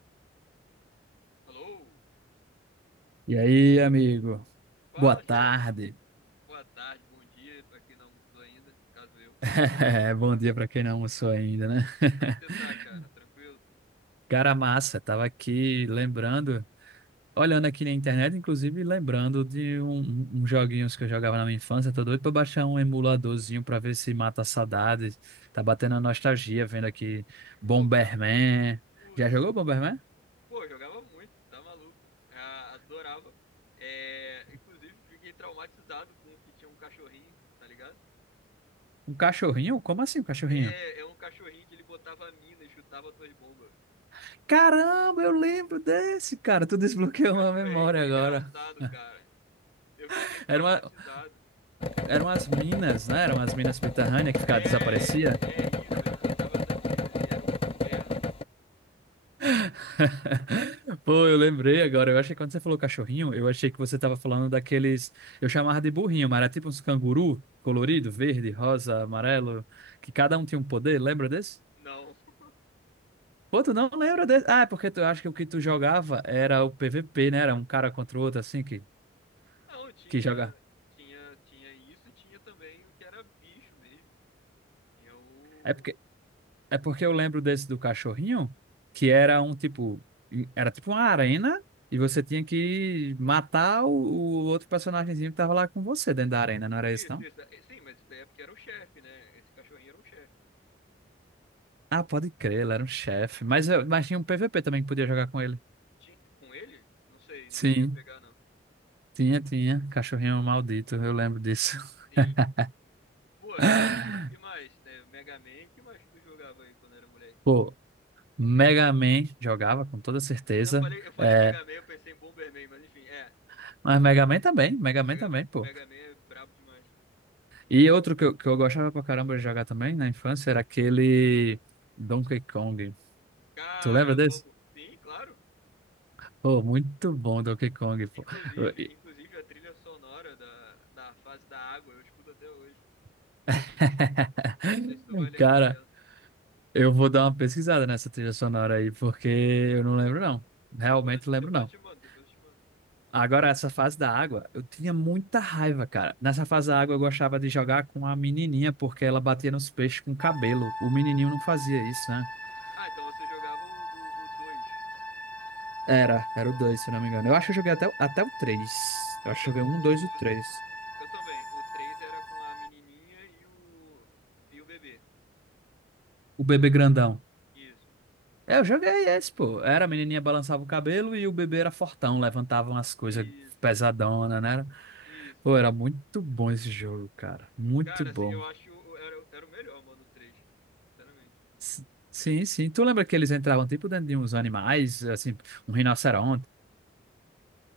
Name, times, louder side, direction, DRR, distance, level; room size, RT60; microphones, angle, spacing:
voice 1, 1.5-2.0 4.9-5.5 6.5-9.4 12.2-13.6 27.6-28.1 29.0-29.2 30.5-31.9 32.3-33.3 33.8-37.3 37.6-38.0 40.5-43.7 47.3-49.2 50.0-51.4 54.5-58.2 71.8-72.5 79.7-80.6 81.0-84.1 85.0-85.9 96.9-100.3 106.0-106.8 107.1-108.3 112.1-112.3 113.4-113.9 114.3-117.4 120.6-123.4 125.1-126.9 133.6-134.4 134.8-135.4 138.1-142.8 144.9-145.8 151.0-152.5 162.8-164.8 169.4-170.2 171.0-174.1 174.5-175.0 177.6-177.8 183.1-183.5 185.1-185.4 187.8-190.4 191.0-191.3, left 4 dB, 65° left, 2.5 m, -45 dB
voice 2, 3.3-4.4 5.0-5.9 9.4-13.0 14.3-16.6 17.4-25.1 25.5-28.8 29.2-30.0 39.1-40.7 44.1-48.4 50.1-50.8 52.1-55.4 59.4-71.5 73.5-78.8 80.1-80.5 85.6-85.9 86.7-88.5 89.0-90.0 90.3-91.6 91.9-97.2 101.9-105.6 107.5-108.0 109.2-111.9 112.2-112.7 113.6-114.3 117.5-117.7 118.4-120.9 121.2-121.5 123.6-125.7 127.7-131.6 132.0-132.9 133.8-134.3 136.2-138.7 143.5-145.7 146.7-150.4 150.7-151.7 153.1-162.3 165.9-170.6 176.4-177.2 178.5-183.3 183.6-188.4 191.6-191.8 192.1-196.5, right 3 dB, 60° right, 0.8 m, -25 dB
sound 1, 51.8-58.4, left 2 dB, 30° left, 0.9 m, -30 dB
sound 2, 160.2-172.7, left 1 dB, 5° left, 1.9 m, -38 dB
open air
head